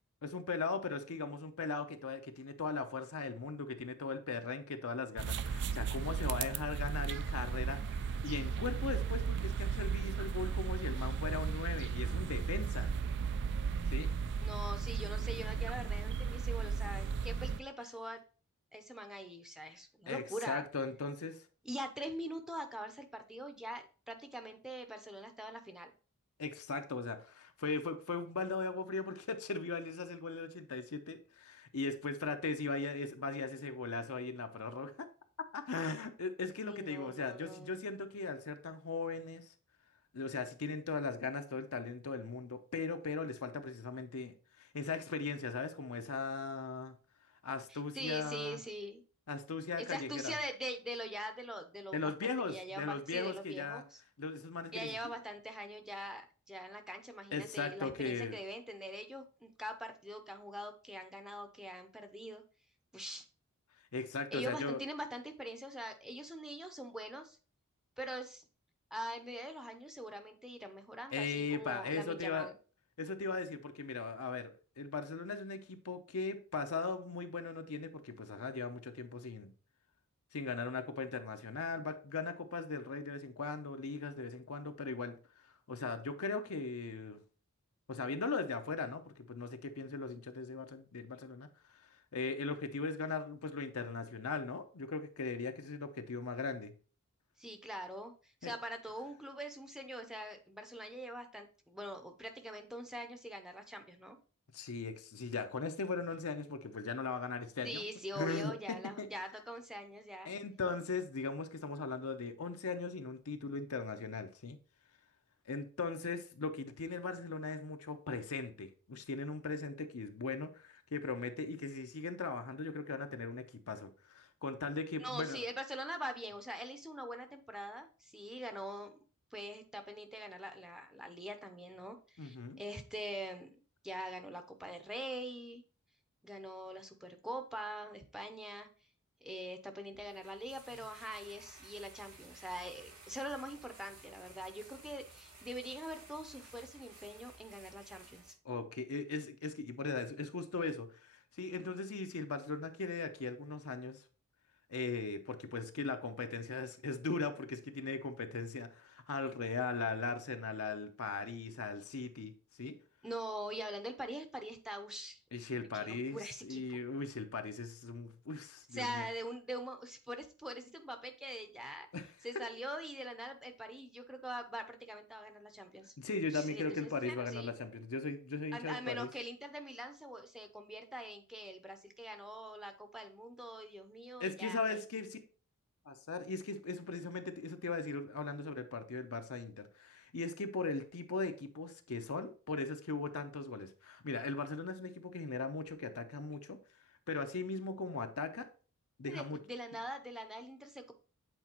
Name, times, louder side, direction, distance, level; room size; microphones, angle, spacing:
voice 1, 0.2-12.9 13.9-14.1 20.1-21.4 26.4-35.1 35.5-39.5 40.1-46.9 47.4-48.6 49.3-50.3 51.9-53.8 54.2-54.9 57.3-58.4 63.9-64.8 71.1-72.5 73.0-74.5 74.8-79.5 80.3-85.2 85.7-87.2 87.9-91.5 92.1-96.7 98.4-98.5 104.5-107.8 108.1-109.1 110.2-114.6 115.5-125.4 132.2-132.6 148.4-154.0 154.7-162.3 162.6-162.8 165.3-169.0 171.9-172.1 176.0-179.1 184.2-185.2 185.9-196.6 197.1-198.5 199.0-199.4, left 4 dB, 75° left, 0.7 m, -39 dB
sound 1, 5.2-17.6, right 6 dB, 50° right, 0.3 m, -35 dB
voice 2, 14.4-18.2 18.7-20.6 21.6-25.9 36.6-37.7 47.7-49.0 49.8-54.0 54.7-62.4 62.9-63.2 64.3-67.4 68.0-68.4 68.9-72.5 97.4-104.2 107.6-110.3 125.0-128.9 129.3-133.6 133.8-135.6 136.2-138.7 139.2-148.3 163.0-165.2 165.7-166.8 168.7-171.9 172.2-175.9 176.3-177.5 178.5-184.8 199.1-200.9, equal, 5° right, 0.6 m, -44 dB
Bathtub Water, 139.9-148.3, right 3 dB, 90° right, 3.5 m, -56 dB
8.0 x 4.0 x 2.9 m
head